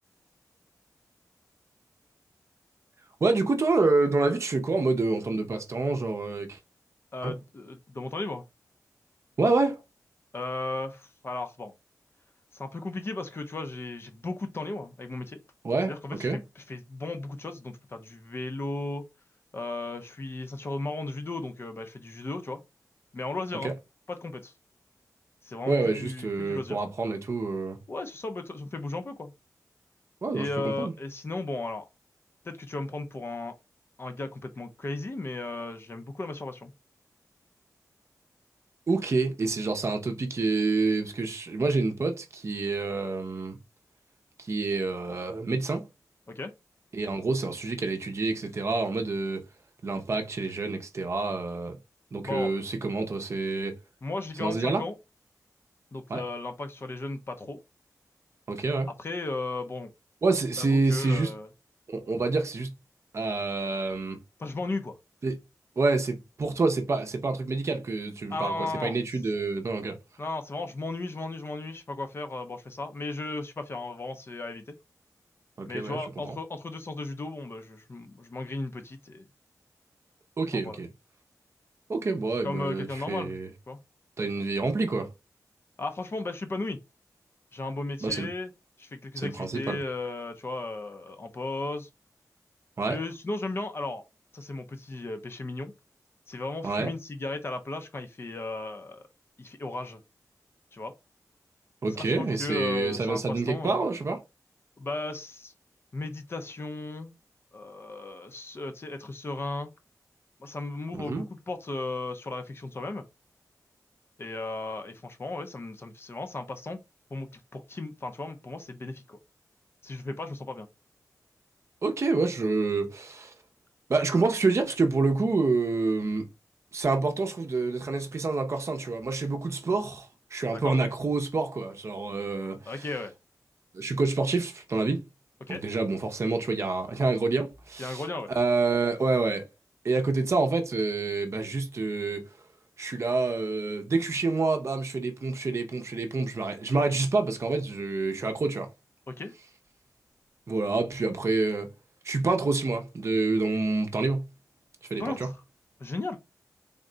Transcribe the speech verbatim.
Ouais, du coup, toi, euh, dans la vie, tu fais quoi en mode euh, en termes de passe-temps, genre. euh, Euh, hein d- dans mon temps libre? Ouais, ouais. Euh, alors, bon, c'est un peu compliqué parce que, tu vois, j'ai j'ai beaucoup de temps libre avec mon métier. Ouais, C'est-à-dire qu'en fait, ok. je fais, je fais vraiment beaucoup de choses. Donc, je peux faire du vélo, euh, je suis ceinture marron de judo, donc euh, bah, je fais du judo, tu vois. Mais en loisir, hein, Ok. pas de compète. C'est vraiment Ouais, que ouais, juste du, que du euh, pour loisir. apprendre et tout. euh. Ouais, c'est ça, bah, ça ça me fait bouger un peu, quoi. Ouais, non, Et, je peux euh, comprendre. et sinon, bon, alors, peut-être que tu vas me prendre pour un, un gars complètement crazy, mais euh, j'aime beaucoup la masturbation. Ok. Et c'est genre, c'est un topic. qui Parce que je- moi, j'ai une pote qui est, euh, qui est euh, médecin. Ok? Et en gros, c'est un sujet qu'elle a étudié, et cetera. En mode euh, l'impact chez les jeunes, et cetera euh. Donc, Bon, euh, c'est comment, toi? C'est moi, j'ai c'est dans ce quarante-cinq délire-là? ans. Donc Ouais. la- l'impact sur les jeunes, pas trop. Ok, ouais. Après, euh, bon, Ouais, c'est j'avoue c'est- que c'est juste. euh, On, on va dire que c'est juste. euh, enfin, je m'ennuie, quoi. C'est- Ouais, c'est pour toi, c'est pas, c'est pas un truc médical que tu me Ah parles, quoi. C'est pas une non, non, étude. euh, Non, ok. non, non, c'est vraiment, je m'ennuie, je m'ennuie, je m'ennuie, je sais pas quoi faire, euh, bon, je fais ça. Mais je suis pas fier, hein, vraiment, c'est à éviter. Ok, Mais tu ouais, je vois, comprends. entre, entre deux séances de judo, bon, bah, je, je, je m'engrine une petite et Ok, enfin ok. voilà. Ok, bon, ouais, Comme euh, bah, tu quelqu'un de normal, tu fais. vois. T'as une vie remplie, quoi. Ah, franchement, bah, je suis épanoui. J'ai un beau Bah, c'est le, métier, je fais quelques c'est le activités, principal. euh, tu vois, euh, en pause. Ouais, Et sinon, j'aime bien. Alors, ça, c'est mon petit euh, péché mignon. C'est vraiment fumer une ouais. cigarette à la plage quand il fait, euh, il fait orage. Tu vois? Ok, Sachant et que c'est, euh, ça c'est vient, un ça vient de quelque passe-temps. part, euh, je sais pas. Bah, s- méditation, euh, se- tu sais, être serein. Moi, ça m'ouvre beaucoup Mhm. de portes euh, sur la réflexion de soi-même. Et, euh, et franchement, ouais, ça me, ça me, c'est vraiment, c'est un passe-temps pour, mon- pour qui, enfin, tu vois, pour moi, c'est bénéfique, quoi. Si je le fais pas, je me sens pas bien. Ok, ouais, je. Bah, je comprends ce que tu veux dire, parce que pour le coup, euh, c'est important, je trouve, de- d'être un esprit sain dans un corps sain, tu vois. Moi, je fais beaucoup de sport, je suis un peu un D'accord? accro au sport, quoi. Genre. euh, Ok, ouais. Je suis coach sportif dans la vie. Ok? Donc déjà, bon, forcément, tu vois, il y a un, il y a un gros lien. Il y a un gros lien, ouais. Euh, ouais, ouais. Et à côté de ça, en fait, euh, bah, juste, euh, je suis là, euh, dès que je suis chez moi, bam, je fais des pompes, je fais des pompes, je fais des pompes, je m'arrête. Je m'arrête juste pas parce qu'en fait, je, je suis accro, tu vois. Ok? Voilà, puis après, euh, je suis peintre aussi, moi, de, dans mon temps libre. Je fais des peintures. Peintre. Génial.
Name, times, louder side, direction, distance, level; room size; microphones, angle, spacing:
voice 1, 3.2-6.6 7.2-7.3 9.4-9.8 15.6-15.9 16.2-16.4 23.6-23.7 25.7-27.8 30.2-30.9 38.9-43.6 44.4-45.8 46.9-49.4 49.8-51.8 52.1-53.7 54.4-54.8 56.1-56.2 58.5-58.9 60.2-61.3 61.9-62.7 63.1-64.2 65.2-65.4 65.8-70.0 75.6-76.4 80.4-80.9 81.9-83.5 84.2-85.1 88.0-88.3 89.2-89.8 92.8-93.0 96.6-96.9 101.8-104.2 110.9-111.3 121.8-123.3 123.9-126.3 126.7-132.9 133.7-135.0 135.5-138.0 138.3-139.4 139.8-142.2 142.8-148.7 150.5-151.7 152.0-154.3 154.9-155.3, right 3 dB, 45° right, 0.6 m, -27 dB
voice 2, 7.1-8.4 10.3-11.7 12.5-15.4 15.9-19.0 19.5-22.6 23.1-23.7 24.1-24.5 25.4-26.8 27.9-29.3 30.3-31.9 32.4-33.5 34.0-36.7 46.3-46.5 52.2-52.5 54.0-54.9 55.9-57.6 59.0-59.9 60.6-61.5 64.4-65.0 68.3-69.2 70.2-74.7 75.7-79.3 80.5-80.8 82.4-83.4 83.7-83.8 85.8-86.8 87.5-88.5 88.8-91.9 92.9-94.0 94.3-95.7 96.3-99.0 99.4-100.0 100.7-100.9 101.9-103.8 104.8-105.5 105.9-107.1 107.5-109.7 110.4-113.0 114.2-116.8 117.1-119.2 119.8-120.7 130.5-130.8 132.7-133.1 135.5-135.6 137.8-138.3 149.1-149.3 155.0-155.4 155.8-156.2, left 2 dB, 40° left, 0.5 m, -35 dB
3.6 x 2.1 x 3.8 m
wide cardioid pair, 140°, 6 cm